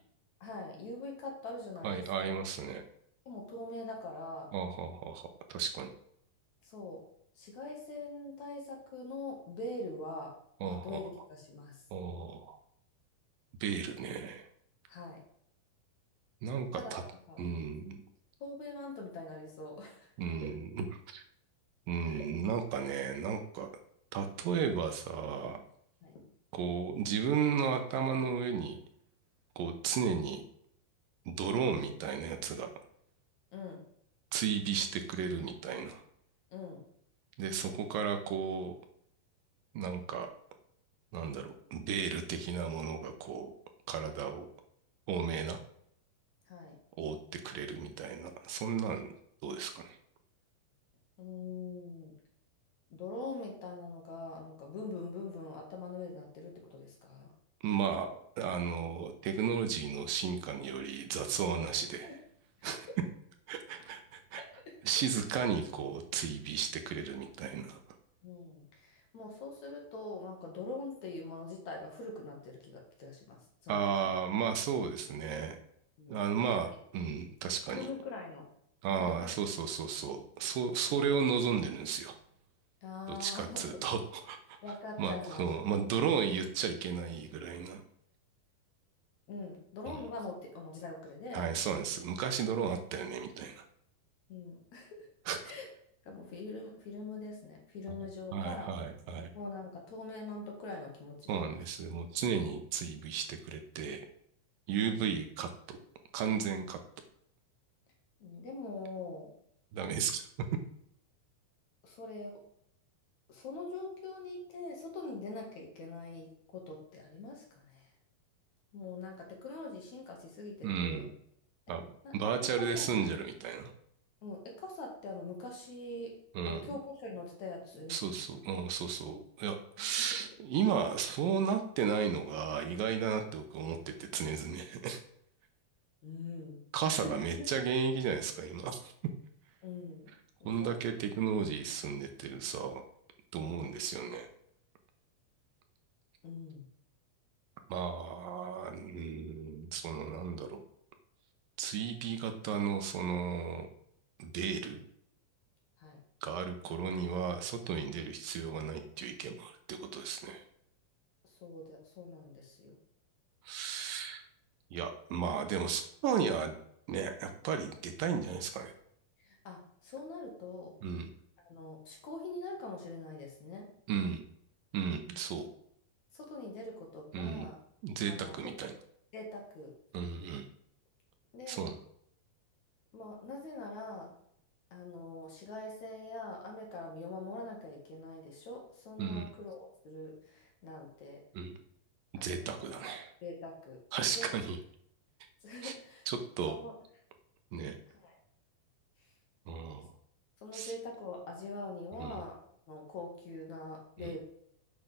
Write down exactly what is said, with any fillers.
はい、ユーブイ カットあるじゃないはい、ありまですか。すね。でも透明だかあはら、ははは、確かに。そう、紫外線対策のベールはあ雇える気はがします。あ、ベールね。はい。なんかた、ただ、なんうか、ん、透明マントみたいになりそう。うん、うん、なんかね、なんか、例えばさ、はい。こう、自分の頭の上に、こう、常にドローンみたいなやつがうん、追尾してくれるみたいな。うん、で、そこからこう、なんか、なんだろう、ベール的なものがこう、体を透明な、はい。覆ってくれるみたいな、そんなんどうですかね。うーん、ドローンみたいなのが、なんかブンブンブンブン頭の上で鳴ってるってことですか？まあ、あの、テクノロジーの進化により雑音なしで、静かにこう追尾してくれるみたいな。うん。もうそうすると、なんかドローンっていうもの自体が古くなってる気が、気がします。その時点ああ、で。まあそうですね。うん、あの、まあ、うで、ん、確かに。飛ぶくらいの、飛ぶくああ、らいの。そうそうそうそう。そ、それを望んでるんですよ。どっちかっつうと。ああ、わかっまあ、た気がしそう、まあ、ドローン言っちゃいけないぐらいな。うん。ドローンが持って、あの時代遅れはい、で、そうなんです。昔ドローンあったよね、みたいうん。もうフィルム、フィルムですね。フィルム上な。はい、が、はい、はい。もうなんか透明マントくらいの気持ちそうなんでで、す。もう常に追尾してくれて、ユーブイ カット。完全カット。うんでも、ダメですか？それを、その状況にいて、外に出なきゃいけないことってありますかね。もうなんかテクノロジー進化しすぎてうん。て、あ、え、な、バーチャルで住んじゃえ、傘、るみたいな。うん、え、傘ってあの昔、あの教うん。科書に載ってたやつ。そうそう、うん、そうそう。いや、今、そうなってないのが意外だなって僕思ってて常々。うん。傘がめっちゃ現役じゃないですか、今。うん。こんだけテクノロジー進んでってるさ、と思うんですよね。うん。まあ、うん、そのなんだろう。追尾型のその、ベールはい。がある頃には、外に出る必要がないっていう意見もあるってことですね。そうだ、そうなんですよ。いや、まあでも、外にはね、やっぱり出たいんじゃないですかね。あ、そうなると、うん、あの、嗜好品になるかもしれないですね。うん、うん、そ外に出ることう。うん。が、贅あの、ぜ沢みたいな。贅沢。うん、うん。そう。で、まあ、なぜなら、あの、紫外線や雨から身を守らなきゃいけないでしょ。そんなうん、苦労をするなんて、うん。贅沢あの、だね。贅沢。確かで、に。ちょっと、その、ね。うん。その贅沢を味わうにうん。は、あの高級なベール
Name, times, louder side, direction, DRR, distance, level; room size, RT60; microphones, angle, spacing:
voice 1, 0.4-2.3 3.3-4.5 6.6-7.0 7.4-10.3 10.6-11.8 14.9-15.2 16.7-17.4 18.4-20.1 20.4-20.5 22.0-22.2 26.0-26.3 33.5-33.8 36.5-36.8 46.5-46.8 51.2-52.1 52.9-57.3 62.0-62.1 64.3-64.5 65.4-65.5 68.2-74.1 76.0-76.6 77.7-78.5 79.0-79.3 82.8-83.6 84.6-85.7 89.3-91.5 94.3-95.1 95.5-95.7 96.0-98.7 99.3-101.5 104.9-105.2 108.2-109.3 111.8-112.4 113.3-117.9 118.7-121.0 121.7-121.8 122.0-122.1 122.4-122.9 124.2-126.2 126.5-128.4 129.8-129.9 136.0-136.6 136.9-137.1 139.6-140.1 140.4-140.7 146.2-146.7 155.8-156.0 161.2-162.8 169.2-170.7 171.4-173.7 176.1-177.6 178.1-178.7 179.1-179.8 181.3-181.6 182.9-184.1 184.7-191.2 192.2-192.9 193.2-193.8 194.1-194.3 195.4-196.1 196.5-196.7 198.0-198.2 200.4-202.4 202.7-204.2, left 3 dB, 55° left, 1 dB, 3.1 m, -44 dB
voice 2, 1.8-2.8 4.5-5.9 10.6-11.0 11.9-12.6 13.6-14.5 16.4-17.0 17.4-18.0 20.2-21.2 21.9-23.7 24.1-25.6 26.5-28.8 29.6-30.4 31.3-32.7 34.3-36.0 37.4-38.7 39.7-40.3 41.1-43.5 43.9-44.5 45.1-45.6 47.0-49.1 49.4-50.0 57.6-58.1 58.4-62.1 62.6-62.8 63.5-64.4 64.8-67.8 73.7-75.6 76.1-77.9 78.8-82.1 83.1-84.6 85.0-87.8 89.9-90.0 91.3-93.6 95.3-95.4 98.3-99.3 101.3-104.1 104.7-105.8 106.1-106.8 109.7-110.2 120.6-121.1 121.7-123.7 126.4-126.7 127.9-135.0 136.7-138.9 140.5-142.8 143.3-144.3 147.7-150.6 151.6-153.7 154.2-154.8 156.2-160.4 163.4-164.2 164.7-166.6 166.9-168.7 170.8-171.1 173.9-174.2 174.7-175.5 177.1-177.5 177.8-178.7 179.9-180.5 181.5-181.8 189.0-189.3 191.3-191.5 192.2-193.1 193.9-194.6 195.6-195.7 196.1-196.6 197.5-197.8 199.5-199.9 200.5-200.7 202.0-202.2 204.0-204.1, right 7 dB, 80° right, 6 dB, 2.5 m, -34 dB
8.5 x 6.0 x 5.1 m, 0.67 s
omnidirectional pair, 4.2 m